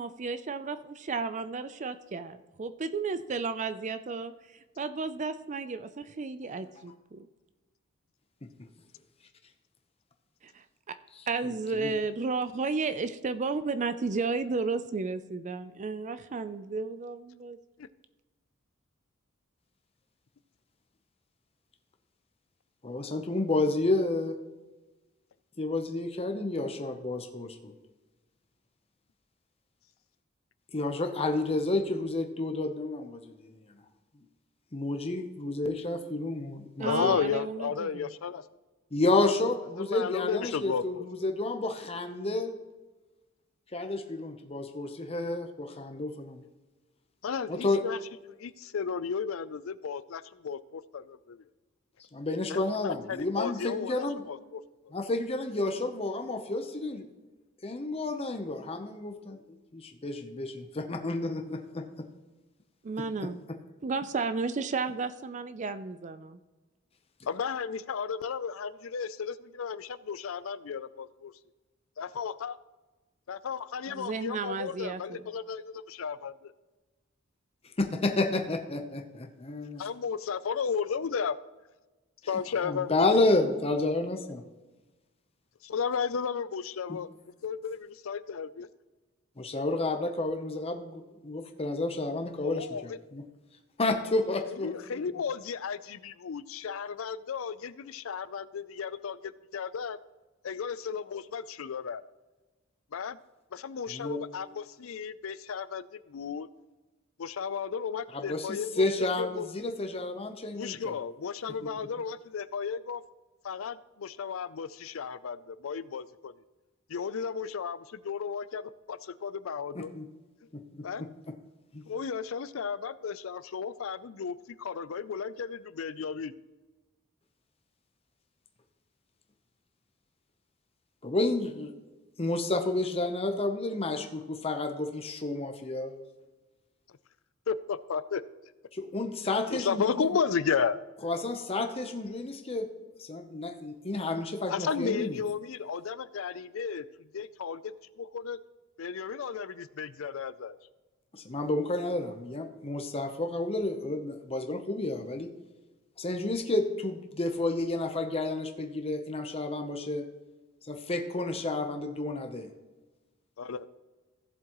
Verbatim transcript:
مافیای شب رفت اون شهرونده رو شات کرد، خب بدون استعلام وضعیت ها، بعد باز دست نگیر. اصلا خیلی عجیب بود. از راه های اشتباه به نتیجه های درست میرسیدم. انقدر خنده بودم باز. اصلا تو اون بازیه یه بازی دیگه کردیم یاشار بازپرس بود. یاشار علیرضایی که روز یک دو داد، نمیدونم بازی دیدی یا نه، موجی روز یک رفت بیرون. آه یا آره یاشار است. یاشار روز یک گردنش گرفت، روز دو هم با خنده کردش بیرون تو بازپرسی، با خنده و فلان. من هیچ نقشی تو هیچ سناریویی به اندازه بازنقش بازپرس ندارم. من بینش کار ندارم. من فکر می‌کردم من فکر می‌کردم یاشار واقعا مافیاست دیگه. انگار نه انگار همه میگفتن هیچ بشین بشین منم میگم سرنوشت شهر دست منو گم میزنم. من همیشه آره منم همینجوری استرس میگیرم، همیشه دو شهروند بیارم بازپرسی. دفعه آخر دفعه آخر یه مافیا آوردم ولی خودم دادم به شهرونده. من مصطفی رو آورده بودم. بله در جریان هستم. خودم رای دادم به مجتبی، گفتم بره بیرون سایت در بیاد. مجتبی رو قبلا کاور روز قبل گفت به نظرم شهروند کاورش می‌کرد. من تو خیلی بازی عجیبی بود. شهروندا یه جوری شهرونده دیگر رو تارگت می‌کردن انگار اصطلاح مثبت شو دارن. بعد مثلا مجتبی عباسی به شهروندی بود. مشتبه بهادر اومد تو دفاعیه سه شهر زیر سه شهروند چنگ گوشگاه مشتبه بهادر اومد تو دفاعیه گفت فقط مشتبه عباسی شهرونده با این بازی کنید. یهو دیدم مشتبه عباسی دور رو وا کرد پاس کد بهادر. بعد اون یاشار شهروند داشتم، شما فردا جفتی کاراگاهی بلند کردید رو بنیامین. بابا این مصطفی بهش رای نداد قبول داری مشکوک بود، فقط گفت این شو مافیا. چون اون سطحش خوب بازی کرد. خب اصلا سطحش اونجوری نیست که مثلا این همیشه فکر اصلا بنیامین آدم غریبه تو یک تارگتش بکنه، بنیامین آدمی نیست بگذره ازش. مثلا من به اون کاری ندارم، میگم مصطفی قبول داره بازیکن خوبیه ولی مثلا اینجوری نیست که تو دفاعی یه نفر گردنش بگیره اینم شهروند باشه مثلا فکر کنه شهروند دو نده. آره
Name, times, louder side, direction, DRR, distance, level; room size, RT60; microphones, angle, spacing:
voice 1, 0.0-4.3 4.8-7.3 10.4-10.6 11.3-17.6 36.8-38.0 62.8-63.4 63.8-66.4 73.9-75.2, right 4 dB, 35° right, 11 dB, 0.4 m, -33 dB
voice 2, 22.8-24.3 25.6-27.7 30.7-33.6 34.7-37.2 38.9-42.5 43.7-46.4 47.5-47.8 52.1-54.2 54.9-57.0 57.6-59.4 59.7-61.9 63.2-63.3 77.8-79.9 82.6-84.4 86.9-87.0 89.4-93.2 93.8-95.0 103.9-104.2 108.1-111.0 111.6-111.7 119.7-120.0 120.5-121.1 121.7-121.8 131.0-131.7 132.2-136.0 138.7-140.1 141.0-142.7 143.0-145.1 151.1-155.3 156.0-160.1 160.7-162.5, left 2 dB, 30° left, 5 dB, 0.8 m, -31 dB
voice 3, 36.8-38.4 39.8-41.3 47.2-48.0 48.4-51.4 52.5-54.9 67.3-71.3 72.0-72.6 73.3-76.5 79.8-81.4 82.2-83.0 85.6-87.1 87.4-88.7 92.4-93.0 94.5-100.0 100.4-102.0 102.9-103.2 103.5-106.5 107.2-108.8 109.2-109.5 110.5-113.0 113.4-116.3 116.9-119.9 120.8-121.0 121.9-126.3 137.5-138.2 139.5-140.8 144.5-148.4 148.8-150.6 163.4-163.7, left 6 dB, 75° left, 16 dB, 0.4 m, -34 dB
16.0 x 7.3 x 3.0 m, 1.2 s
head